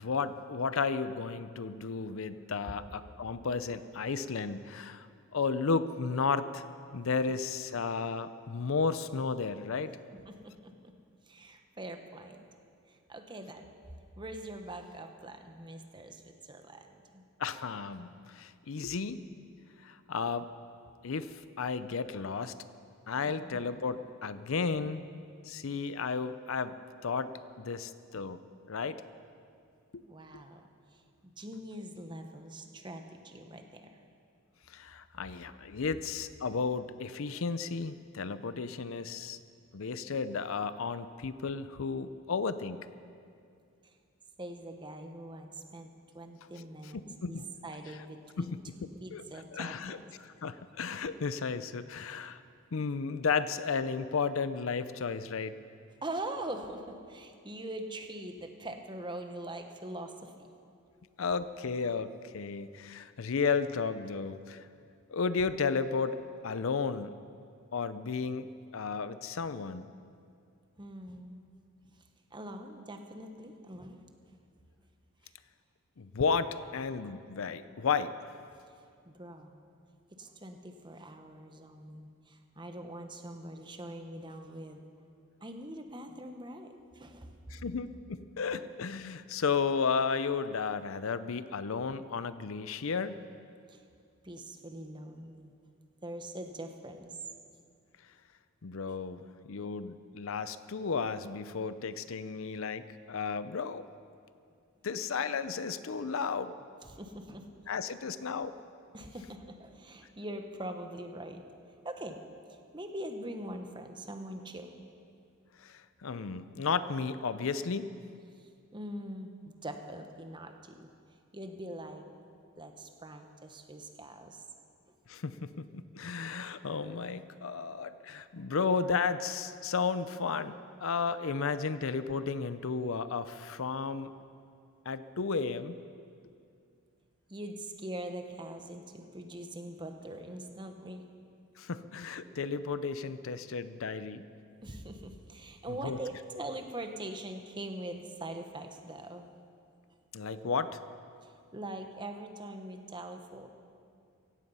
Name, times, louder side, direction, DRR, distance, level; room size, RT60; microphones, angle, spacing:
voice 1, 0.0-6.6 6.9-10.0 17.4-19.2 19.8-20.5 21.0-22.5 23.1-25.2 25.5-26.7 27.0-28.4 28.7-29.0 29.9-30.0 30.3-30.4 34.7-39.4 39.7-42.9 47.2-47.4 48.4-50.0 50.4-52.4 52.7-55.5 61.2-64.6 65.1-67.1 67.7-68.5 68.7-69.9 76.0-78.1 87.5-93.2 98.6-103.8 104.8-106.5 107.7-108.5 115.6-117.9 125.1-134.1 134.9-135.8 141.6-144.2 145.8-146.0 150.1-150.8, left 5 dB, 65° left, 13 dB, 0.6 m, -33 dB
voice 2, 10.2-10.9 11.3-12.4 12.9-13.7 14.2-17.2 23.2-23.7 30.1-30.6 30.9-33.9 44.4-50.1 56.0-60.5 70.8-71.4 71.9-72.0 72.3-74.0 75.2-75.3 79.0-79.6 80.1-84.8 85.4-87.3 88.5-88.6 93.7-93.8 94.2-95.5 96.0-97.2 106.8-107.5 108.9-111.4 111.8-112.2 112.5-114.7 118.7-120.9 121.3-122.0 122.6-124.4 124.9-125.0 137.3-141.0 144.6-149.3 151.2-153.5, right 1 dB, 20° right, 6 dB, 1.0 m, -43 dB
16.0 x 16.0 x 5.6 m, 2.4 s
head